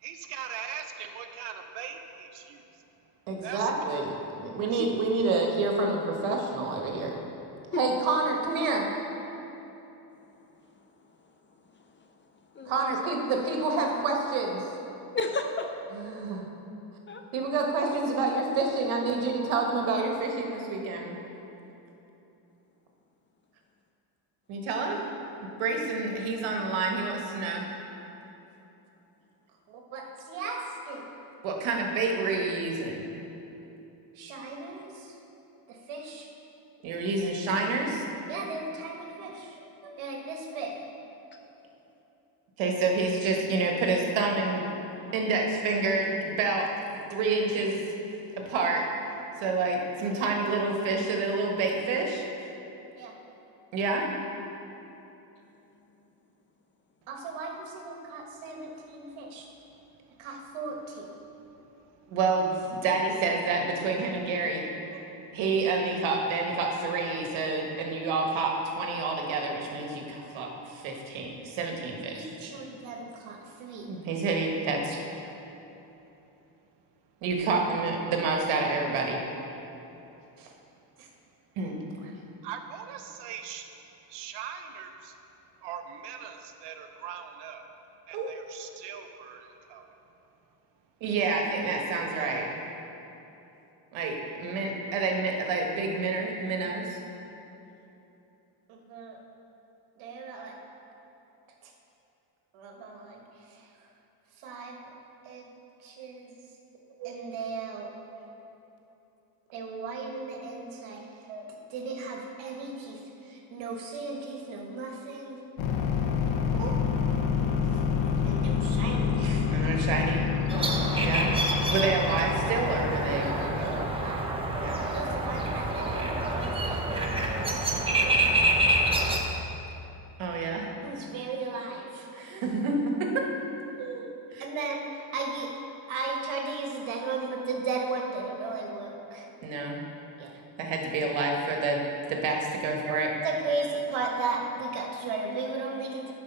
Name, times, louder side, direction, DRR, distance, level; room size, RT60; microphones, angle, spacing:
voice 1, 0.0-2.8 3.4-3.7 4.6-4.8 82.4-83.7 84.1-85.2 85.6-87.7 88.1-89.9, right 8 dB, 60° right, 5 dB, 0.7 m, -41 dB
voice 2, 3.3-7.2 7.8-8.9 12.6-14.6 16.1-16.4 17.3-21.1 24.5-25.1 25.6-27.7 29.7-31.0 31.4-33.1 34.2-35.1 35.9-36.3 36.8-39.5 39.8-40.7 42.6-44.7 45.1-47.8 48.4-48.9 49.4-52.2 53.0-53.1 53.7-54.2 57.1-59.5 60.2-61.1 62.1-64.6 64.9-65.0 65.3-75.0 77.2-79.2 80.4-80.5 81.6-82.1 88.1-88.3 91.0-92.6 93.9-97.0 98.7-99.2 100.0-100.5 102.5-103.2 104.4-104.8 105.2-105.4 105.8-106.3 107.0-107.9 109.5-111.0 111.3-111.4 111.7-113.0 113.3-115.4 116.5-116.7 118.2-120.3 121.0-121.3 121.7-124.2 124.6-128.4 128.7-128.9 130.2-133.3 133.8-134.1 134.3-135.5 135.9-139.8 140.2-140.3 140.6-146.1, right 3 dB, 85° right, 1 dB, 1.5 m, -30 dB
voice 3, 11.7-12.1 12.5-13.0 15.1-15.7 17.1-17.2 31.9-32.0 41.3-41.4 44.9-45.4, left 3 dB, 25° left, 4 dB, 0.4 m, -34 dB
sound 1, 115.6-124.2, left 6 dB, 85° left, 1.0 m, -28 dB
sound 2, 120.5-129.2, right 1 dB, 10° right, 0.7 m, -27 dB
12.0 x 5.3 x 5.5 m, 3.0 s
cardioid pair, 155°, 46 cm